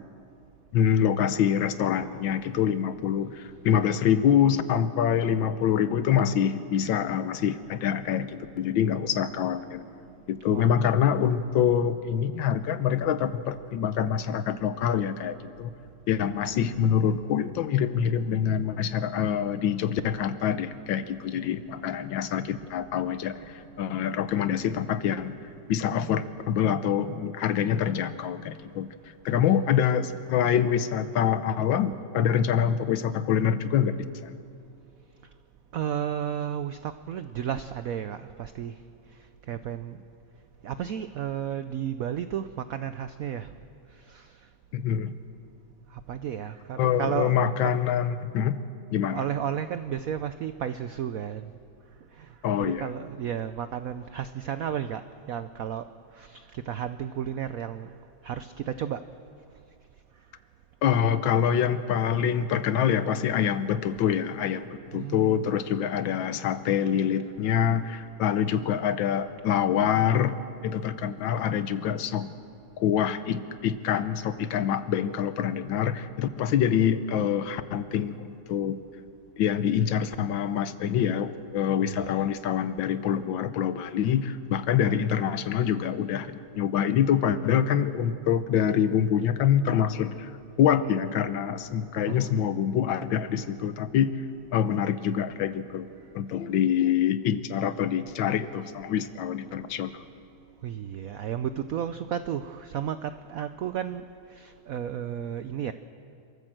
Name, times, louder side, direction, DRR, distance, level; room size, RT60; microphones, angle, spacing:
voice 1, 0.7-9.8 10.3-15.7 16.1-25.3 25.7-28.9 29.2-34.3 44.7-45.1 46.8-48.6 48.9-49.2 52.4-52.9 60.8-70.4 70.6-72.3 72.8-78.8 79.4-90.3 90.6-94.2 94.5-95.9 96.1-100.1, left 9 dB, 75° left, 12 dB, 1.5 m, -25 dB
voice 2, 10.5-11.1 29.3-29.7 35.7-38.8 39.1-40.0 40.6-43.5 43.9-44.5 45.9-47.8 49.1-51.5 52.1-55.9 56.1-58.0 58.2-59.1 64.9-65.5 81.8-82.3 86.2-86.3 92.1-92.4 100.6-105.7, right 9 dB, 80° right, 11 dB, 0.7 m, -33 dB
27.0 x 13.5 x 7.7 m, 2.6 s
omnidirectional pair, 2.2 m